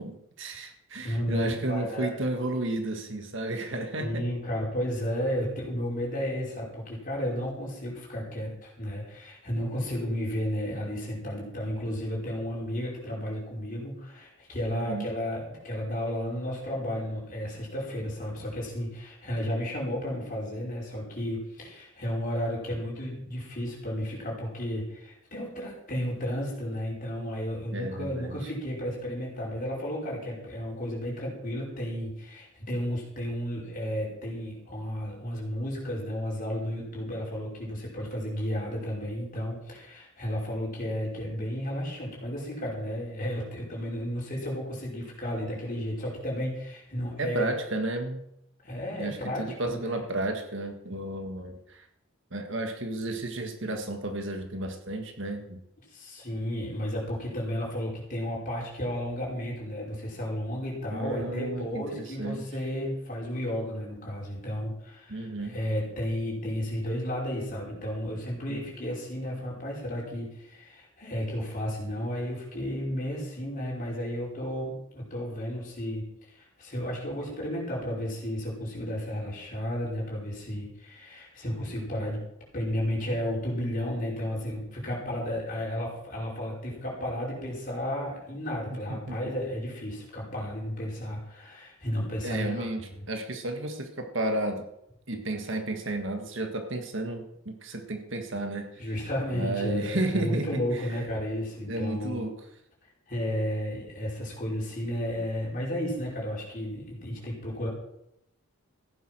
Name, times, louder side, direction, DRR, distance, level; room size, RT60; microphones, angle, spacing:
voice 1, 0.0-4.2 14.7-15.1 27.7-28.5 47.2-48.2 49.0-51.9 52.3-55.6 60.9-62.5 65.1-65.5 68.5-68.6 88.9-89.3 92.2-92.8 93.1-94.7 95.1-98.9 99.3-100.9 101.7-102.3, right 2 dB, 55° right, 5 dB, 1.7 m, -32 dB
voice 2, 1.0-2.1 4.0-47.5 48.6-50.0 50.9-51.0 55.9-82.2 82.5-93.0 98.8-102.2 103.1-107.7, equal, 35° left, -4 dB, 5.2 m, -33 dB
15.0 x 9.4 x 6.2 m, 0.80 s
head